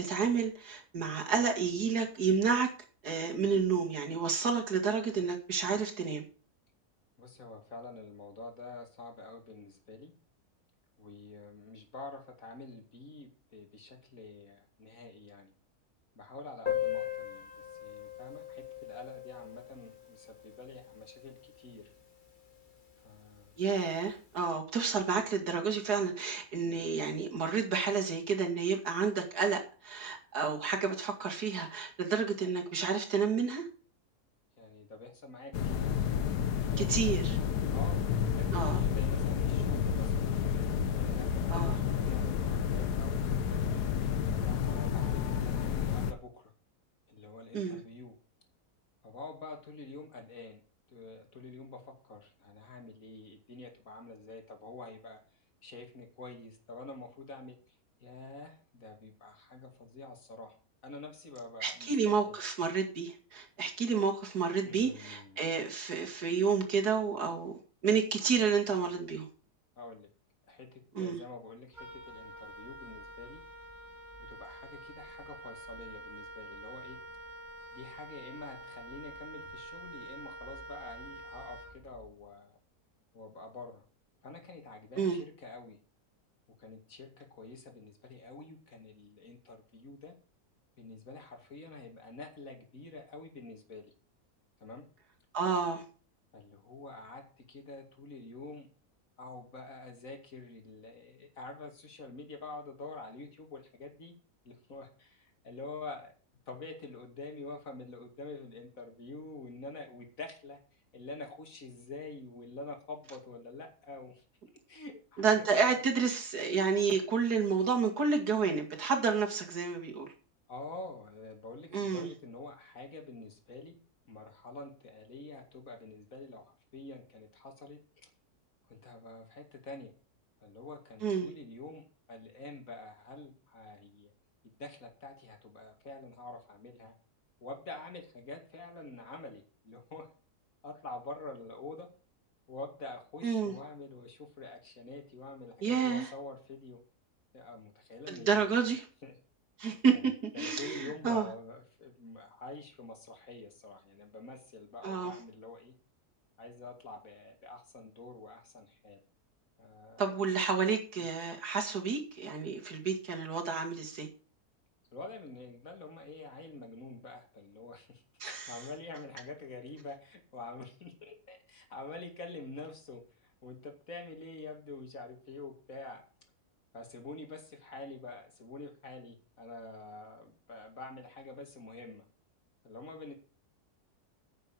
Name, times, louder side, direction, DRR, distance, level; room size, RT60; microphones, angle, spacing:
voice 1, 0.0-2.7 3.0-6.2 23.6-33.7 36.8-37.4 38.5-38.8 41.5-41.8 47.5-47.8 61.6-67.5 67.8-69.3 70.9-71.2 85.0-85.2 95.3-95.8 115.2-120.1 121.7-122.1 131.0-131.3 143.2-143.5 145.6-146.1 148.1-148.9 149.6-150.0 150.4-151.3 154.8-155.1 160.0-164.1 168.2-168.5, right 5 dB, 75° right, 3 dB, 2.7 m, -30 dB
voice 2, 7.2-10.1 11.0-15.5 16.2-21.9 23.0-23.6 34.6-36.0 36.5-37.1 37.7-40.3 40.9-43.8 44.4-46.5 47.1-48.2 49.0-50.6 50.9-55.2 55.6-57.5 58.0-60.5 60.8-61.9 62.2-62.3 64.6-65.4 69.8-70.1 70.5-73.4 74.3-77.0 77.7-82.6 83.1-83.8 84.2-85.8 86.6-90.1 90.8-93.9 94.6-94.9 96.3-98.7 99.2-104.1 104.4-106.1 106.5-114.2 114.7-115.5 120.5-127.8 128.7-129.9 130.4-134.1 134.6-136.9 137.4-140.1 140.6-141.9 142.5-146.8 147.3-148.5 149.0-149.1 149.9-155.7 156.4-159.0 159.6-160.0 161.0-161.1 164.9-176.0 176.7-182.0 182.6-183.1, left 3 dB, 55° left, 4 dB, 2.7 m, -47 dB
Piano, 16.7-22.0 22.3-22.4 22.6-22.7 23.1-23.2 23.9-24.1, left 12 dB, 30° left, 1.5 m, -39 dB
sound 1, 35.5-46.1, left 8 dB, 85° left, 1.5 m, -30 dB
Wind instrument woodwind instrument, 71.7-82.2, right 1 dB, 30° right, 2.7 m, -47 dB
10.0 x 6.7 x 7.4 m, 0.39 s
omnidirectional pair, 1.7 m